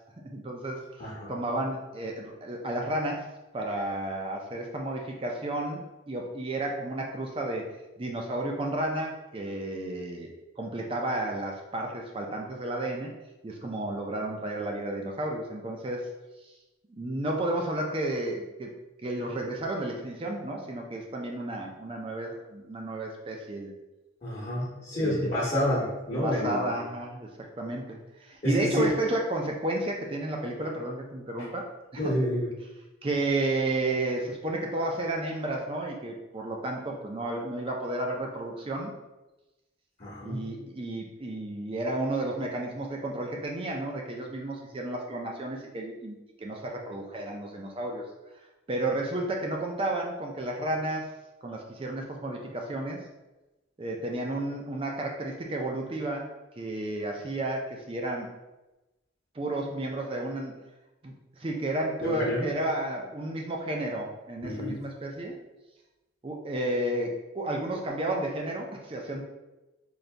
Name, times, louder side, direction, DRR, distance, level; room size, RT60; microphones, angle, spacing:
voice 1, 0.2-3.3 3.5-7.7 8.0-13.1 13.4-16.1 17.0-18.7 19.0-23.7 24.9-25.3 26.1-27.3 27.6-31.6 31.9-32.2 33.0-38.9 40.2-48.1 48.7-51.1 51.4-53.0 53.8-56.3 56.6-58.3 59.3-60.5 61.0-65.3 66.2-69.2, right 1 dB, 30° right, 0 dB, 0.4 m, -32 dB
voice 2, 1.0-1.3 24.2-26.7 28.4-28.9 32.0-32.5 40.0-40.5 62.0-62.5 64.4-64.8, left 1 dB, 40° left, -9 dB, 0.9 m, -29 dB
3.9 x 2.6 x 3.3 m, 1.0 s
head